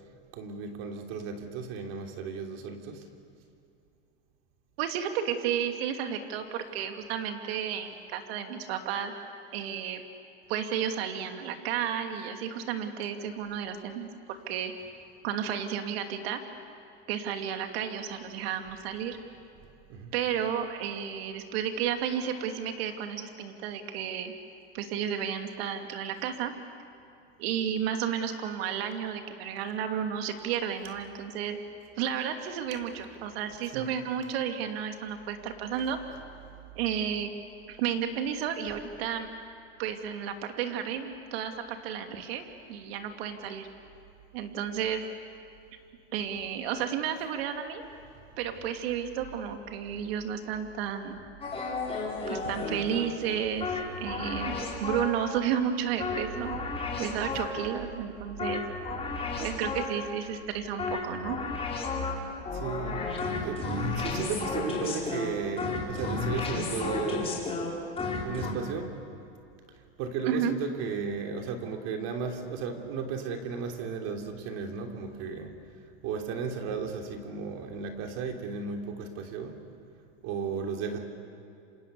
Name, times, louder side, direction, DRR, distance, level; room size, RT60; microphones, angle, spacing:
voice 1, 0.3-3.1 19.9-20.2 30.8-30.9 33.6-33.9 35.8-36.2 46.7-46.8 57.3-57.4 62.5-63.0 63.4-67.4 68.2-68.9 70.0-75.6 76.0-79.6 80.2-81.0, right 5 dB, 50° right, 3 dB, 3.3 m, -35 dB
voice 2, 4.8-9.1 9.5-10.0 10.5-14.7 15.2-16.4 17.1-19.2 20.1-24.3 24.7-26.5 27.4-31.6 32.0-36.0 36.8-37.3 37.7-39.3 39.8-43.7 44.3-45.1 46.1-47.8 48.4-51.2 52.3-56.6 57.0-58.6 59.4-61.4 70.3-70.6, right 8 dB, 65° right, 5 dB, 2.7 m, -32 dB
sound 1, 51.4-55.3 56.0-57.7 58.4-60.1 60.8-68.5, left 3 dB, 20° left, 4.7 m, -33 dB
29.5 x 26.0 x 7.0 m, 2.5 s
supercardioid pair, 135°, 32 cm